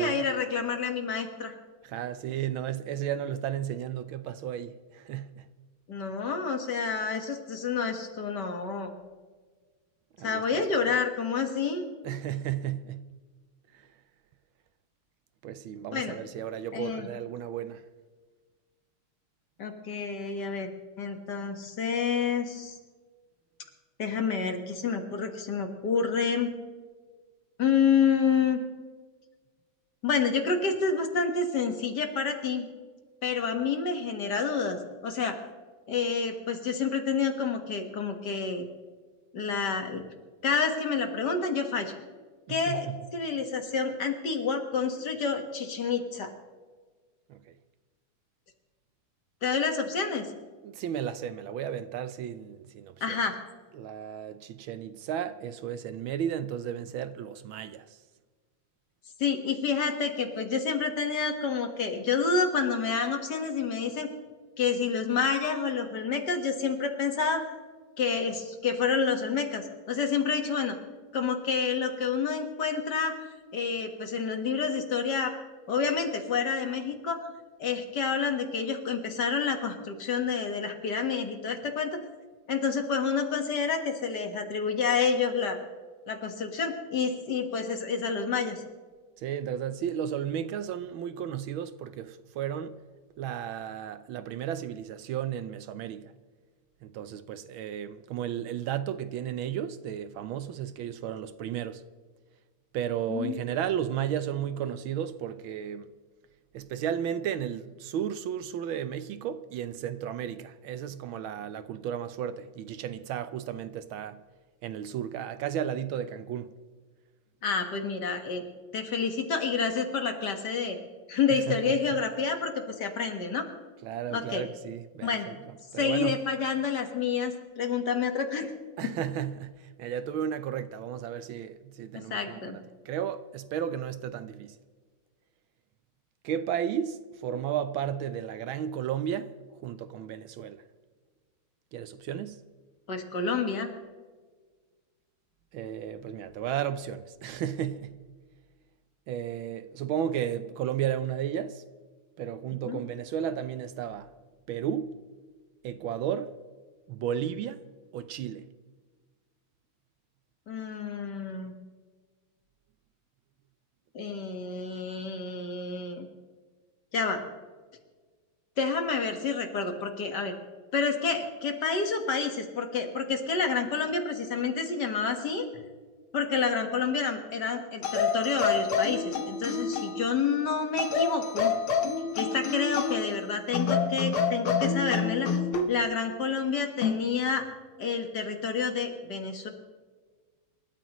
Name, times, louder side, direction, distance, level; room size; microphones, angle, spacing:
voice 1, 0.0-1.5 5.9-8.9 10.2-11.9 15.9-16.2 16.7-17.1 19.6-20.7 21.0-22.8 24.0-26.5 27.6-28.6 30.0-32.7 33.2-35.4 35.9-38.7 39.3-40.0 40.4-41.9 42.5-46.3 49.4-50.3 53.0-53.4 59.2-64.1 64.6-67.5 68.0-69.6 69.9-70.8 71.1-73.2 73.5-75.3 75.7-77.2 77.6-82.0 82.5-85.6 86.1-88.6 103.1-103.4 117.4-118.4 118.7-120.8 121.1-123.5 124.1-124.4 125.0-125.3 125.8-128.5 131.9-132.6 142.9-143.7 152.7-152.8 160.5-161.5 163.9-166.1 166.9-167.2 168.6-170.3 170.7-175.5 176.1-181.5 182.2-185.3 185.7-187.5 187.8-189.5, left 5 dB, 55° left, 2.0 m, -29 dB
voice 2, 1.8-5.5 10.2-10.6 12.0-13.0 13.7-13.9 15.4-17.8 42.5-43.0 47.3-47.4 50.6-53.2 53.7-58.0 89.2-92.8 93.2-96.1 96.8-101.8 102.7-105.9 106.5-114.2 114.6-116.5 121.3-122.0 123.8-126.2 128.8-134.6 136.2-139.3 139.6-140.6 141.7-142.4 145.5-148.0 149.1-151.6 152.2-154.1 154.5-155.0 155.6-156.3 156.9-157.6 157.9-158.5, right 9 dB, 75° right, 1.4 m, -34 dB
sound 1, 177.8-180.1 180.8-183.1 183.5-185.7 186.8-187.1, left 6 dB, 75° left, 2.1 m, -28 dB
27.0 x 13.0 x 3.1 m
omnidirectional pair, 2.3 m